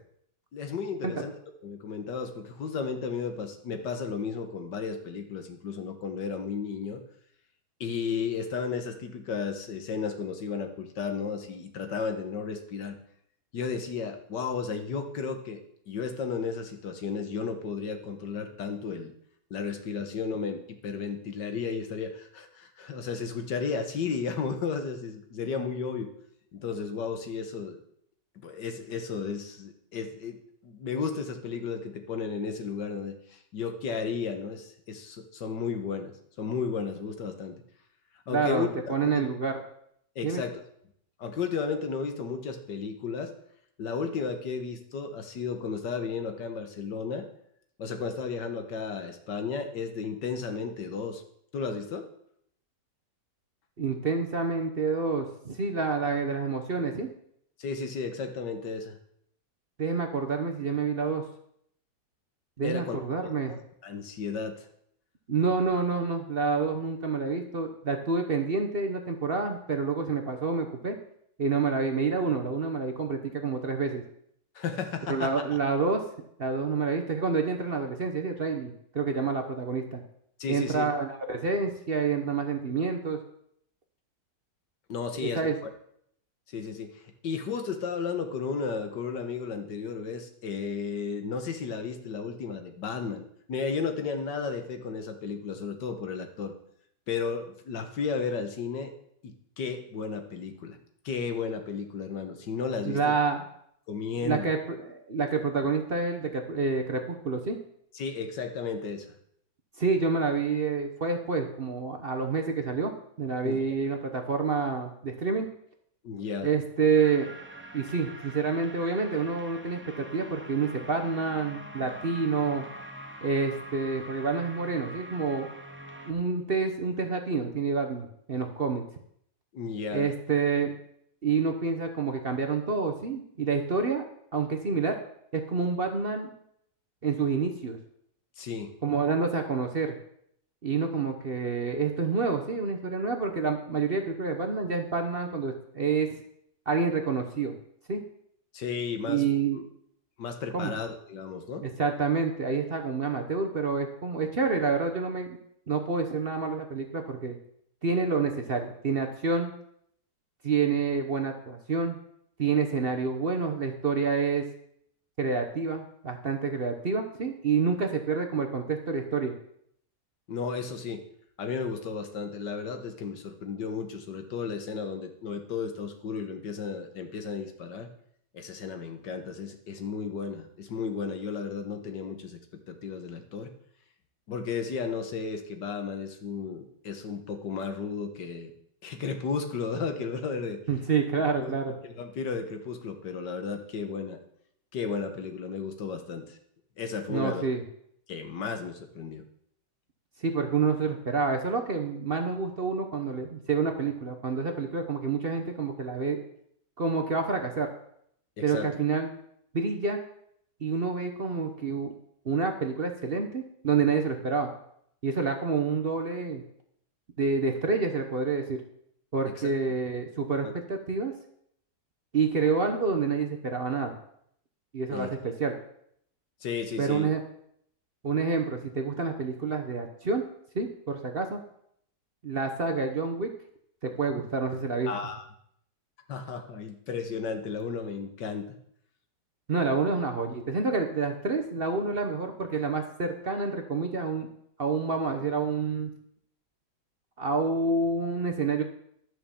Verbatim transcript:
Es muy interesante lo que me comentabas, porque justamente a mí me, pas- me pasa lo mismo con varias películas, incluso no cuando era muy niño, y estaban esas típicas escenas cuando se iban a ocultar, ¿no? Así, y trataban de no respirar. Yo decía, wow, o sea, yo creo que yo estando en esas situaciones, yo no podría controlar tanto el, la respiración, o me hiperventilaría y estaría, o sea, se escucharía así, digamos, o sea, se- sería muy obvio. Entonces, wow, sí, eso pues, es, eso es, es, es- me gustan esas películas que te ponen en ese lugar donde yo qué haría, ¿no? Es, es- son muy buenas, son muy buenas, me gusta bastante. Aunque Claro, te ponen en el últimamente, lugar. Dime. exacto, aunque últimamente no he visto muchas películas, la última que he visto ha sido cuando estaba viniendo acá en Barcelona, o sea, cuando estaba viajando acá a España, es de Intensamente dos. ¿Tú lo has visto? Intensamente dos. Sí, la, la de las emociones, ¿sí? Sí, sí, sí, exactamente esa. Déjeme acordarme si ya me vi la dos. Déjeme Era cuando tenía acordarme. ansiedad. No, no, no, no. La dos nunca me la he visto. La tuve pendiente una temporada, pero luego se me pasó, me ocupé y no me la vi. Me di la uno, la uno me la vi completica como tres veces. Pero la, la dos, la dos no me la he visto. Es que cuando ella entra en la adolescencia, ¿sí? Riley, creo que llama a la protagonista. Sí, sí, Entra en sí. la adolescencia y entra más sentimientos. No, sí, es Esa muy es. bueno. Sí, sí, sí. Y justo estaba hablando con, una, con un amigo la anterior vez. Eh, no sé si la viste, la última de Batman. Mira, yo no tenía nada de fe con esa película, sobre todo por el actor. Pero la fui a ver al cine y qué buena película. Qué buena película, hermano. Si no la has visto, La, la comiendo. que, la que el protagonista es el de Crep- eh, Crepúsculo, ¿sí? Sí, exactamente esa. Sí, yo me la vi, eh, fue después, como a los meses que salió, me la vi en una plataforma de streaming. Ya. Este, y sí, sinceramente, obviamente, uno no tiene expectativas porque uno dice Batman, latino, este, porque Batman es moreno, ¿sí? Como un test, un test latino tiene Batman en los cómics. Ya. Este, y uno piensa como que cambiaron todo, ¿sí? Y la historia, aunque es similar, es como un Batman en sus inicios, Sí. como dándose a conocer. Y uno como que esto es nuevo, ¿sí? Una historia nueva porque la mayoría de películas de Batman ya es Batman cuando es alguien reconocido, ¿sí? Sí, más, Y, más ¿cómo? preparado, digamos, ¿no? Exactamente, ahí está como muy amateur, pero es como, es chévere, la verdad yo no me, no puedo decir nada malo de esa película porque tiene lo necesario, tiene acción, tiene buena actuación, tiene escenarios buenos, la historia es creativa, bastante creativa, ¿sí? Y nunca se pierde como el contexto de la historia. No, eso sí, a mí me gustó bastante. La verdad es que me sorprendió mucho, sobre todo la escena donde, donde todo está oscuro y lo empiezan, le empiezan a disparar. Esa escena me encanta, es, es muy buena, es muy buena. Yo la verdad no tenía muchas expectativas del actor, porque decía, no sé, es que Batman es un, es un poco más rudo que, que Crepúsculo, ¿no? Que el brother de, Sí, claro, el claro. vampiro de Crepúsculo, pero la verdad, qué buena, qué buena película, me gustó bastante. Esa fue una No, de las sí, que más me sorprendió. sí, porque uno no se lo esperaba. Eso es lo que más nos gusta a uno cuando le, se ve una película. Cuando esa película como que mucha gente como que la ve como que va a fracasar, pero que al Exacto. final brilla y uno ve como que u- una película excelente donde nadie se lo esperaba. Y eso le da como un doble de, de estrella, se le podría decir, Exacto. porque superó expectativas y creó algo donde nadie se esperaba nada. Y eso lo hace Exacto. especial. Sí, sí, Pero un, sí. ej- un ejemplo, si te gustan las películas de acción, ¿sí? Por si acaso, la saga John Wick te puede gustar, no sé si la viste. Ah, impresionante, la uno me encanta. No, la uno es una joyita. Siento que de las tres, la uno es la mejor porque es la más cercana, entre comillas, a un, a un, vamos a decir, a un, a un escenario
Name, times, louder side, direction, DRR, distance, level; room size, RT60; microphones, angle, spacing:
voice 1, 0.5-1.3 1.6-7.0 7.8-13.0 13.5-19.1 19.5-26.1 26.5-27.8 28.4-30.4 30.6-37.6 38.3-39.3 40.2-40.6 41.2-43.3 43.8-47.3 47.8-51.2 51.5-52.1 57.6-59.0 62.6-63.0 63.5-63.6 63.8-64.7 74.6-75.5 80.4-80.9 84.9-85.5 86.5-96.5 97.1-98.9 99.2-100.8 101.1-103.2 103.9-104.5 107.9-109.1 113.4-113.6 116.0-116.5 122.3-122.5 129.5-130.1 138.4-138.7 148.5-149.2 150.2-151.7 170.3-171.0 171.4-177.9 178.3-182.4 182.7-183.5 184.3-188.5 188.8-190.6 191.4-191.5 191.8-194.2 194.7-196.4 196.8-197.5 198.1-199.2 208.4-208.7 219.4-219.5 220.4-220.5 224.9-225.1 226.4-227.1 234.9-235.2 236.1-238.6, left 5 dB, 85° left, 7 dB, 1.8 m, -34 dB
voice 2, 38.3-39.6 40.2-40.4 53.8-57.1 59.8-61.3 62.6-63.6 65.3-71.0 71.4-74.0 75.1-76.1 76.4-80.0 80.5-83.2 85.1-85.6 102.8-103.4 104.2-107.6 109.8-112.9 113.2-115.5 116.4-117.3 117.7-122.6 123.2-125.5 126.1-128.8 129.9-130.7 131.2-134.0 134.3-135.0 135.3-136.3 137.0-137.8 138.8-139.9 140.6-146.1 146.7-147.5 147.9-148.0 149.0-149.6 150.5-150.7 151.6-155.4 155.7-157.4 157.8-159.5 160.4-162.0 162.4-164.5 165.2-169.3 190.7-191.7 197.1-197.6 200.2-206.2 206.8-207.7 208.4-209.2 209.5-210.0 210.6-211.9 212.2-214.5 215.0-216.4 217.2-218.6 219.1-221.1 222.1-223.9 224.7-225.5 226.8-227.2 228.0-230.2 230.5-231.4 232.2-233.3 233.8-234.9 239.5-244.3 244.6-245.9 247.2-248.6, right 4 dB, 40° right, 5 dB, 0.9 m, -28 dB
sound 1, 116.9-126.1, right 1 dB, 10° right, 0.5 m, -44 dB
11.5 x 5.8 x 7.0 m, 0.69 s
omnidirectional pair, 1.9 m